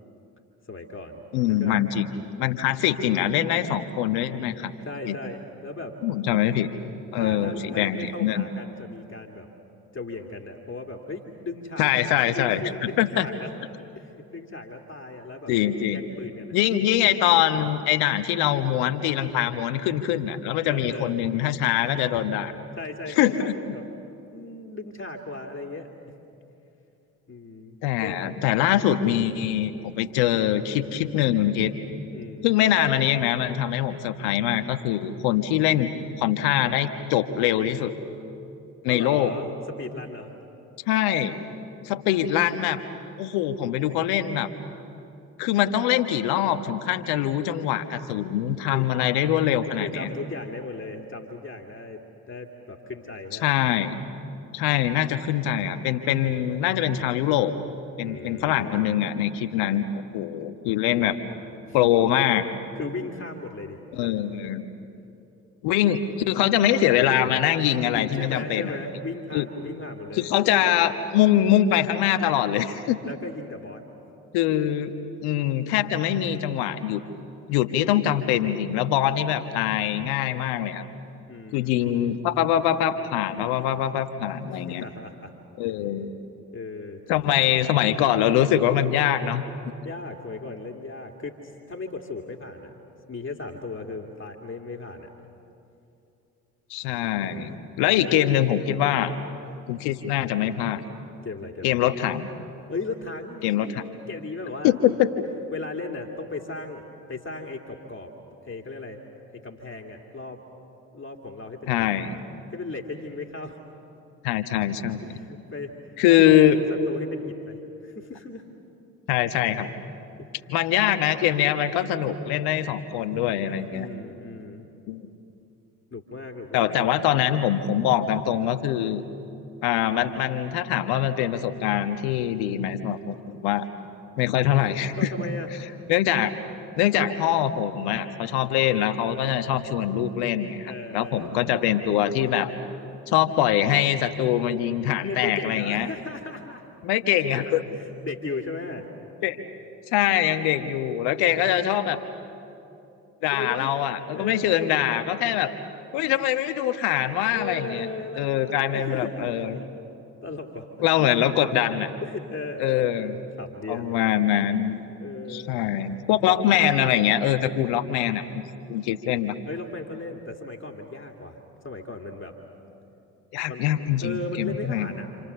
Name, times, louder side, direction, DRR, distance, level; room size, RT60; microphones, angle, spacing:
voice 1, 0.7-1.8 4.8-6.0 7.1-9.5 9.9-13.5 13.9-16.6 20.7-21.2 22.8-24.0 24.3-25.9 27.3-28.2 32.1-32.5 38.9-40.3 48.7-48.9 49.8-52.0 52.3-53.5 58.0-58.9 61.7-62.1 62.7-64.2 67.9-70.3 73.0-73.8 81.3-81.8 84.5-85.3 86.5-87.5 89.8-91.4 91.7-92.7 93.1-95.1 96.9-98.2 101.2-101.8 102.7-104.7 105.5-108.1 108.4-109.0 109.4-110.4 110.9-111.9 112.5-113.6 115.0-115.7 116.1-118.4 120.2-120.5 123.7-124.7 125.9-126.8 135.0-135.5 140.6-141.6 145.0-146.6 147.7-148.9 153.3-153.7 154.1-154.7 157.3-159.8 160.2-161.1 162.0-163.1 163.4-163.9 165.0-165.8 169.5-171.4 171.6-172.4 173.4-173.6 174.0-175.1, left 3 dB, 30° left, 2 dB, 2.5 m, -36 dB
voice 2, 1.3-2.1 2.4-4.7 5.1-5.2 6.0-6.7 7.1-8.4 11.8-13.3 15.5-16.0 16.5-22.5 23.2-23.5 27.8-31.7 32.4-35.9 36.2-37.9 38.8-39.3 40.9-41.4 41.8-42.8 43.2-44.5 45.4-50.1 53.4-54.0 54.5-57.5 58.0-61.2 61.7-62.4 63.9-64.6 65.6-66.0 66.3-68.7 69.3-69.5 70.1-73.0 74.3-74.9 75.2-77.0 77.5-80.8 81.5-84.8 85.6-86.1 87.1-89.4 96.7-99.1 99.7-100.8 101.6-102.3 103.4-103.8 104.6-105.2 111.7-112.2 114.2-115.2 116.0-116.6 119.1-119.7 120.5-123.9 124.9-125.0 126.5-129.0 129.6-133.7 134.2-135.1 135.9-136.3 136.8-142.5 143.1-145.9 146.8-147.6 149.2-149.4 149.9-152.0 153.2-155.5 155.9-157.9 158.2-159.6 160.8-161.9 162.6-163.1 163.7-164.8 165.3-168.4 168.7-169.3 173.3-174.9, left 11 dB, 65° left, 9 dB, 1.3 m, -23 dB
28.5 x 27.5 x 6.9 m, 2.7 s
figure-of-eight pair, 50°, 41 cm